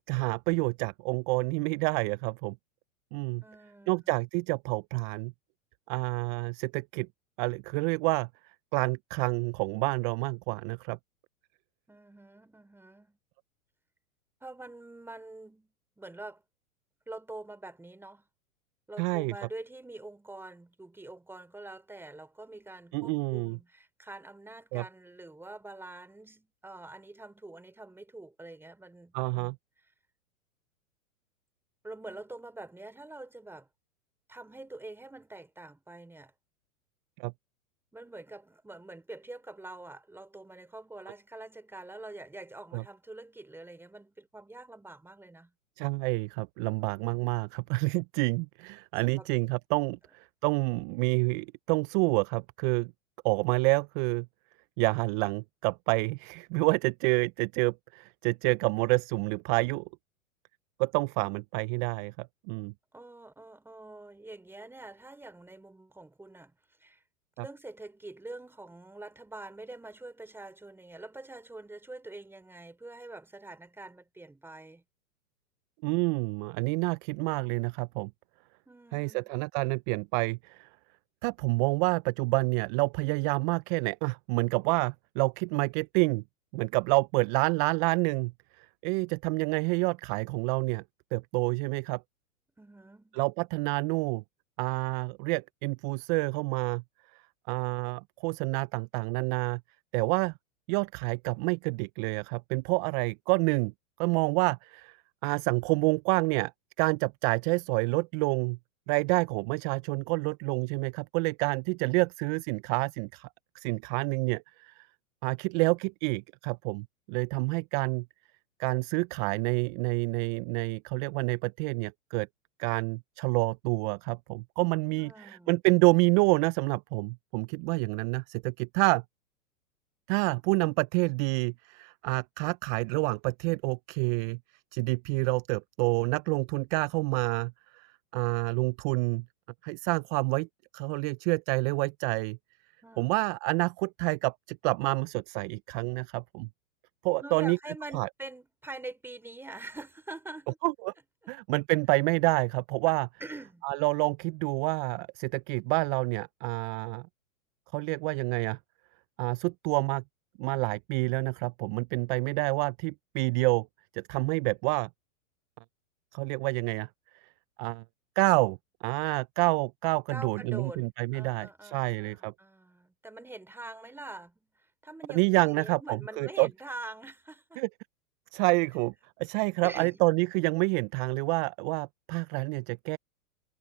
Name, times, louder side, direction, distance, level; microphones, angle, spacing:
voice 1, 0.1-2.5 3.1-3.4 3.9-5.3 5.9-7.1 7.4-8.3 8.7-11.0 19.0-19.3 22.9-23.6 24.7-24.8 29.1-29.6 37.2-37.3 42.7-42.8 45.8-50.0 50.4-52.9 53.2-54.3 54.8-59.9 60.8-62.7 67.4-67.5 75.8-78.1 78.9-80.7 81.2-86.2 86.5-88.3 88.8-90.8 91.1-92.0 93.1-94.2 94.6-96.8 97.5-99.6 99.9-100.3 100.7-103.7 104.0-105.0 105.2-106.5 106.8-108.6 108.9-113.3 113.6-114.7 115.2-118.0 118.6-122.3 122.6-129.0 130.1-134.4 134.7-137.5 138.1-139.2 139.6-140.5 140.7-142.4 143.0-146.5 147.0-147.6 147.9-148.1 150.6-150.9 151.3-153.1 153.6-157.0 157.7-158.6 159.2-160.0 160.4-163.7 163.9-164.9 166.1-166.9 167.6-167.8 168.2-168.6 168.8-172.3 175.1-176.5 177.6-177.7 178.3-178.9 179.2-183.0, right 27 dB, 35° right, 0.6 m, -28 dB
voice 2, 3.4-4.1 11.9-13.2 14.4-16.4 17.1-18.2 18.9-29.6 29.8-29.9 31.8-33.7 34.3-36.3 37.9-45.5 48.9-49.3 62.9-67.0 67.4-74.8 78.7-79.4 92.6-93.2 124.9-125.6 142.8-143.1 147.2-150.6 151.2-151.3 152.9-153.0 153.2-153.7 170.1-170.8 171.1-177.6 179.6-180.0, right 2 dB, 5° right, 4.1 m, -45 dB
hypercardioid pair, 125°, 42 cm